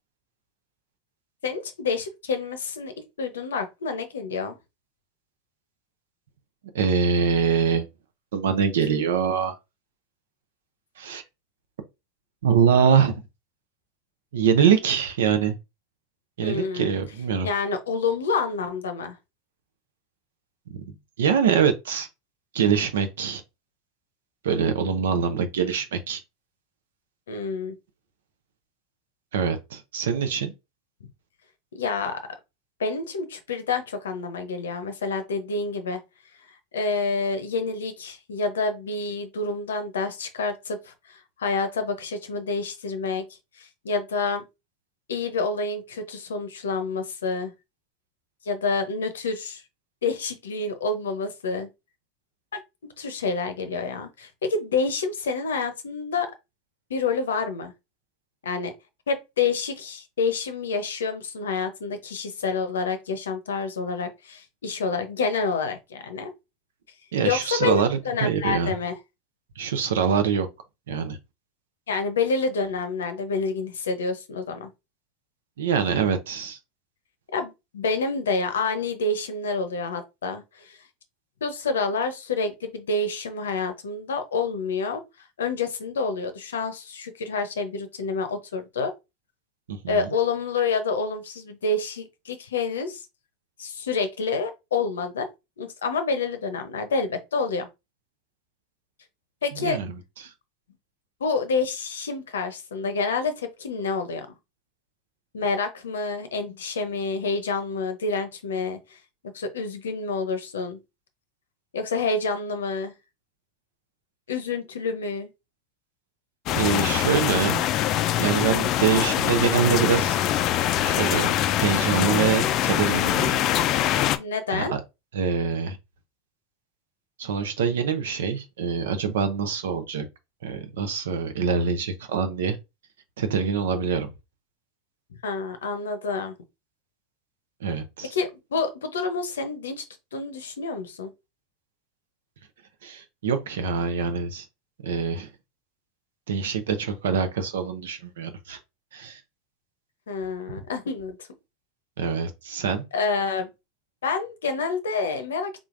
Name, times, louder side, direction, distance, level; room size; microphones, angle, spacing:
voice 1, 1.4-2.9 3.2-4.6 16.4-16.9 17.4-19.2 27.3-27.7 31.7-32.2 32.8-36.0 36.7-43.3 43.6-44.4 45.1-47.5 48.5-49.6 50.0-51.7 52.8-56.3 56.9-57.7 58.4-58.7 59.1-66.3 67.2-68.9 71.9-74.7 77.3-80.8 81.4-85.0 85.4-88.9 89.9-93.0 93.6-95.3 95.6-97.7 99.4-99.8 101.2-104.3 105.3-109.0 109.3-110.8 111.7-112.9 114.3-115.3 118.6-118.7 124.2-124.7 135.2-136.3 138.1-139.8 140.1-141.1 150.1-151.2 152.9-153.5 154.0-155.6, left 4 dB, 85° left, 0.7 m, -28 dB
voice 2, 6.7-7.9 8.3-9.5 11.0-11.2 12.4-13.2 14.3-15.6 16.4-17.5 20.7-22.1 22.5-23.4 24.4-26.2 29.3-30.5 67.1-68.7 69.6-70.5 70.9-71.2 75.6-76.6 89.7-90.1 99.6-100.0 116.5-117.6 118.2-120.2 120.8-123.4 124.5-124.6 125.1-125.8 127.2-130.1 130.4-132.6 133.2-134.1 137.6-138.1 142.8-144.4 144.8-145.3 146.3-148.6 148.9-149.2 152.0-152.8, right 7 dB, 75° right, 0.6 m, -24 dB
sound 1, 116.5-124.2, left 12 dB, 50° left, 0.3 m, -23 dB
3.7 x 3.1 x 2.5 m
hypercardioid pair, 85°, 0 cm